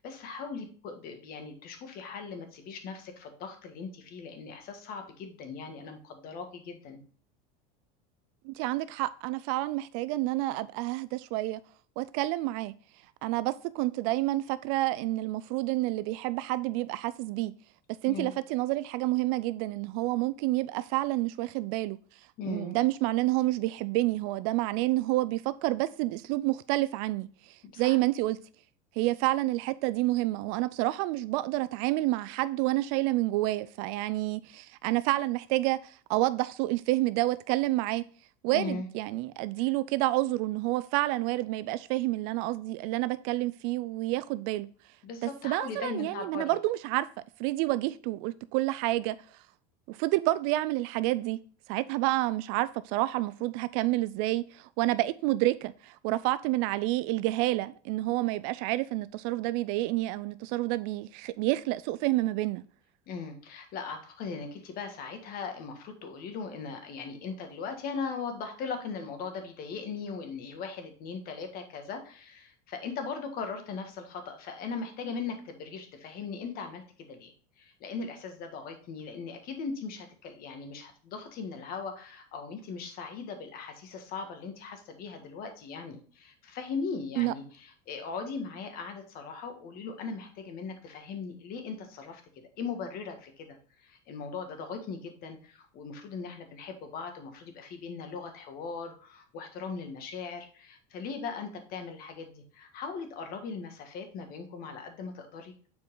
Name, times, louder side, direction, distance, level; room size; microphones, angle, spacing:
voice 1, 0.0-7.0 18.1-18.3 22.4-22.8 27.7-28.0 38.5-38.9 39.6-39.7 45.0-46.6 63.1-92.2 92.6-105.5, left 5 dB, 45° left, 1.6 m, -39 dB
voice 2, 8.5-11.6 12.0-12.7 13.2-17.5 18.0-22.0 22.4-27.3 27.8-28.4 29.0-38.0 38.4-44.7 45.2-47.1 47.4-49.2 49.9-51.4 51.7-62.6 87.2-87.3, right 18 dB, 60° right, 0.4 m, -29 dB
7.4 x 4.5 x 3.8 m
supercardioid pair, 145°, 21 cm